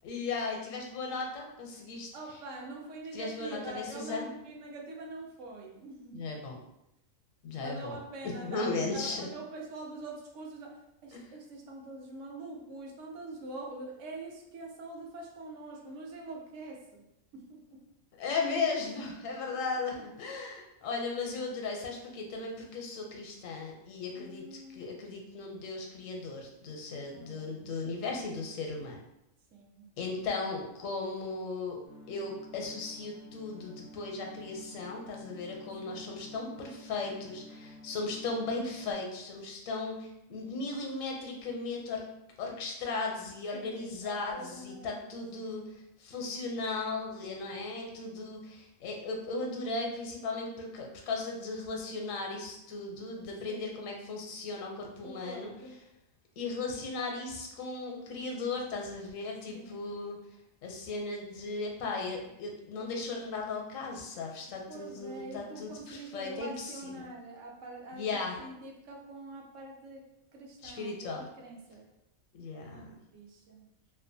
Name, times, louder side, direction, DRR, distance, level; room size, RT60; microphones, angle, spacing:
voice 1, 0.0-2.1 3.1-4.3 6.1-6.6 7.4-8.0 8.2-9.3 11.1-11.2 18.2-29.0 30.0-31.8 32.1-42.1 42.4-45.6 46.0-55.5 56.4-60.2 60.6-67.1 67.9-68.3 70.6-71.3 72.3-72.9, left 3 dB, 80° left, 1 dB, 1.0 m, -36 dB
voice 2, 2.1-6.3 7.5-17.0 17.3-17.8 24.1-24.9 26.9-28.1 29.5-29.9 35.8-36.1 43.5-45.2 53.5-53.8 55.0-55.8 59.5-59.9 64.7-70.1 70.3-71.9 72.6-73.7, right 2 dB, 75° right, -1 dB, 0.9 m, -45 dB
sound 1, 31.8-38.9, left 1 dB, 50° left, 0.6 m, -50 dB
2.6 x 2.1 x 2.6 m, 0.83 s
omnidirectional pair, 1.4 m